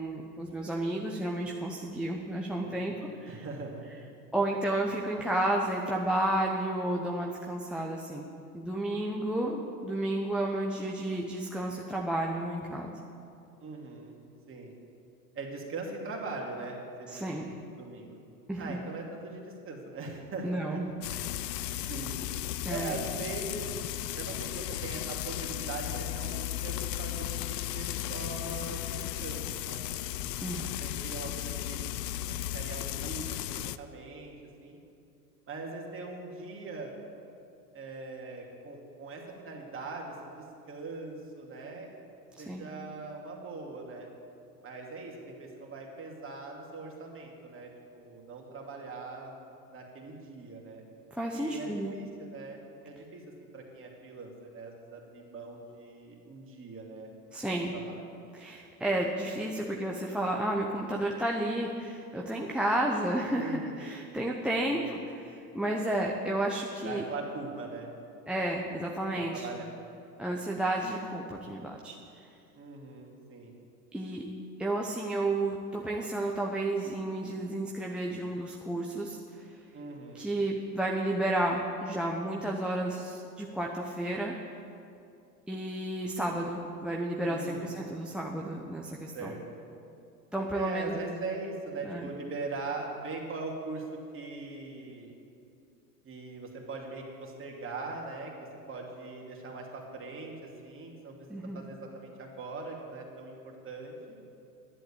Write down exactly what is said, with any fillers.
os meus amigos, finalmente conseguiu achar um tempo. Ou então eu fico em casa e trabalho, ou dou uma descansada, assim. Domingo, domingo é o meu dia de descanso e trabalho em casa. Uhum, sim. É descanso e trabalho, né, você diz, Sim. domingo. Ah, então não é tanto de descanso, né. Não. Sim. É, às É. vezes, eu não sei se você tem essa possibilidade, mas realmente eu gostaria muito de ter só descanso, né. Hum. Porque obviamente ficaria mais livre fisicamente, assim, mas às vezes ter um dia, eh, com com essa finalidade, esse descanso, né, Sim. seja uma boa, né. Mas é isso, tem que ver se não vai pesar no seu orçamento, né, tipo, não trabalhar naquele dia, né. Faz E é sentido. difícil, né, é difícil, assim, pra quem é freelancer, né, às vezes abrir mão de um dia, né, do trabalho. Sim. É difícil, porque você fala: "Ah, meu computador tá ali, eu tô em casa, Uhum. tenho tempo", mas é, eu acho Dá aquela que culpa, né. é, Não exatamente. trabalhar. A ansiedade e culpa que me bate. Uhum, sim. E eu, assim, eu tô pensando talvez em me desinscrever de um dos cursos, Uhum. que vai me liberar já muitas horas de quarta-feira e sábado, vai me liberar cem por Uhum. cento do sábado nessa questão. Certo. Então pelo É, às menos vezes é isso, né, tipo, é. liberar, ver qual é o curso que que você pode meio que postergar, né, que você pode deixar mais pra frente, assim, que você não precisa fazer Uhum. exatamente agora, que não é tão importante.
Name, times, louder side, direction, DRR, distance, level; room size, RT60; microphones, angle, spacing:
voice 1, 0.0-3.4 4.3-8.3 8.5-12.9 17.1-17.4 18.5-18.8 20.4-20.9 22.6-23.0 30.4-30.7 42.4-42.6 51.1-51.9 57.3-57.7 58.3-67.0 68.3-69.5 70.2-72.3 73.9-74.3 74.6-79.5 80.1-84.3 85.5-89.3 90.3-91.0 91.8-92.1 101.3-101.7, right 1 dB, ahead, 0 dB, 0.8 m, -32 dB
voice 2, 2.6-2.9 3.3-3.8 13.6-14.2 14.5-14.7 15.3-18.2 18.6-20.8 21.4-22.2 22.7-23.7 24.2-29.8 30.8-31.8 32.3-34.3 34.6-34.8 35.5-36.9 37.7-41.9 42.4-44.1 44.6-49.4 49.7-50.8 51.3-53.2 53.5-57.1 57.7-58.2 58.9-59.0 63.3-64.0 64.7-64.9 66.8-67.9 69.1-69.8 72.5-73.5 79.7-80.3 87.2-87.9 89.1-89.6 90.5-93.8 94.1-95.1 96.0-104.2, right 3 dB, 25° right, -1 dB, 2.5 m, -41 dB
Frying (food), 21.0-33.8, left 13 dB, 85° left, 0.5 m, -35 dB
11.0 x 7.7 x 8.7 m, 2.5 s
hypercardioid pair, 105°, 48 cm